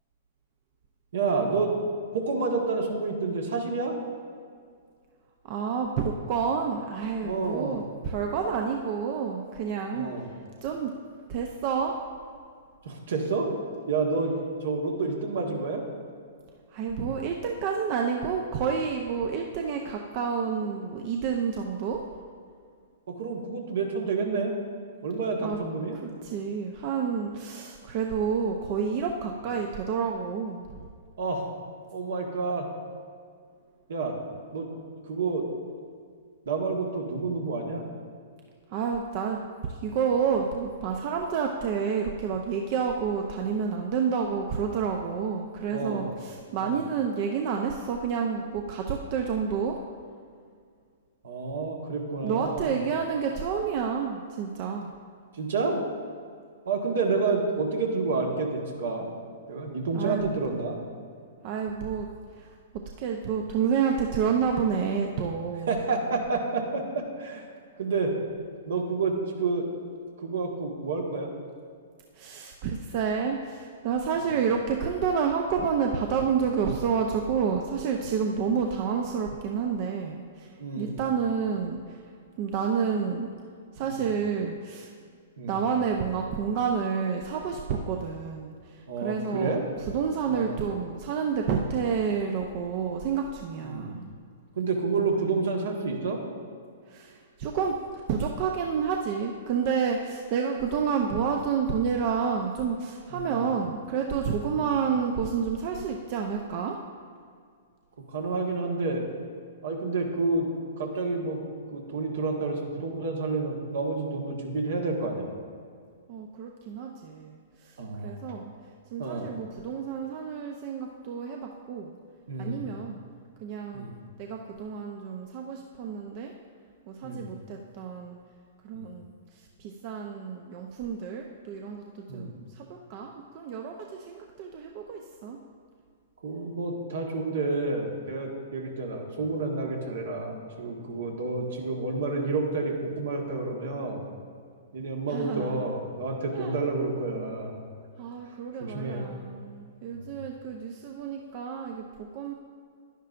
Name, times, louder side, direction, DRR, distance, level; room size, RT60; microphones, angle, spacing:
voice 1, 1.1-1.7 2.1-3.9 7.2-7.8 9.9-10.3 12.8-13.5 13.9-14.3 14.6-15.8 23.2-24.5 25.0-26.0 31.2-31.4 31.9-32.7 33.9-34.2 34.5-34.7 35.1-35.4 36.4-37.8 45.7-46.1 46.6-46.8 51.2-52.7 55.3-55.7 56.6-59.1 59.5-60.8 65.7-67.5 67.8-68.1 68.7-69.6 70.2-71.3 80.6-81.0 83.9-84.0 85.4-85.6 88.9-89.6 90.3-90.6 93.6-94.0 94.6-96.2 103.1-103.4 104.6-104.7 108.1-109.0 109.6-110.5 110.8-111.4 111.7-115.3 117.8-118.1 119.0-119.3 122.3-122.7 123.7-123.9 127.0-127.3 128.7-128.9 132.1-132.3 136.2-144.0 144.7-147.5 148.6-149.1, right 3 dB, 75° right, 1 dB, 1.5 m, -29 dB
voice 2, 5.4-10.9 11.3-12.0 16.7-22.0 25.4-25.6 25.9-30.8 38.7-39.4 39.7-49.8 52.2-54.9 59.9-60.3 61.4-62.1 62.3-62.6 63.0-65.8 72.2-82.0 82.4-83.3 83.7-84.9 85.5-94.1 96.9-106.8 116.1-117.8 118.0-118.5 118.9-122.0 122.4-123.0 123.4-123.9 124.2-126.3 126.9-128.2 128.6-135.4 145.1-145.7 146.3-146.6 148.0-152.3, right 6 dB, 45° right, 2 dB, 0.6 m, -29 dB
10.5 x 10.0 x 2.5 m, 2.1 s
hypercardioid pair, 125°, 0 cm